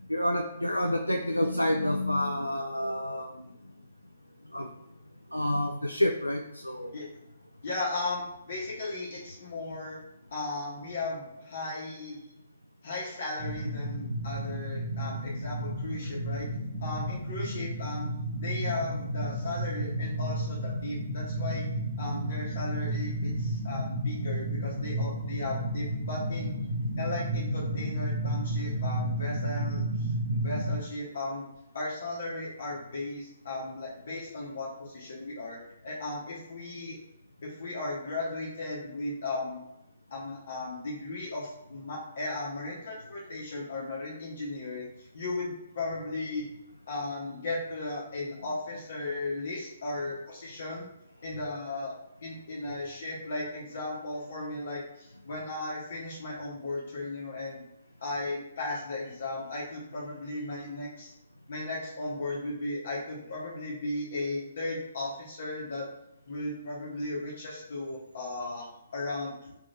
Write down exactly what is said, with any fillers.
You're on a, you're on the technical side of uh, of, of the ship, right? So Y- Yeah, um, basically it's more um we have high high salary than other um example cruise ship, right? Um, in cruise ship, um, they have the salary and also the tip. That's why um their salary it's um bigger because they al- they have tip. But in uh, like in container tank ship, um, vessel vessel ship, um, our salary are based um like based on what position we are. Eh, Um, if we if we are graduated with um um, um degree of ma- eh, uh, marine transportation or marine engineering, you would probably um get to the, an officer list or position in the in in a ship. Like example for me, like when I finished my onboard training and I passed the exam, I could probably my next my next onboard would be I could probably be a third officer that would probably reach us to uh around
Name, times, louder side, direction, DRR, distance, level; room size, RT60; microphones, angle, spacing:
voice 1, 0.1-3.5 4.5-4.7 5.3-7.0, left 1 dB, 90° left, 4 dB, 0.4 m, -28 dB
voice 2, 7.6-10.0 10.3-12.2 12.8-16.5 16.8-18.1 18.4-21.6 22.0-26.6 27.0-31.5 31.7-37.0 37.4-39.6 40.1-46.5 46.9-50.9 51.2-51.9 52.2-57.6 58.0-61.1 61.5-65.9 66.3-69.5, left 2 dB, 50° left, -5 dB, 1.1 m, -36 dB
sound 1, 13.4-30.8, right 1 dB, 35° right, 1.2 m, -32 dB
3.8 x 3.0 x 3.3 m, 0.84 s
figure-of-eight pair, 130°, 0 cm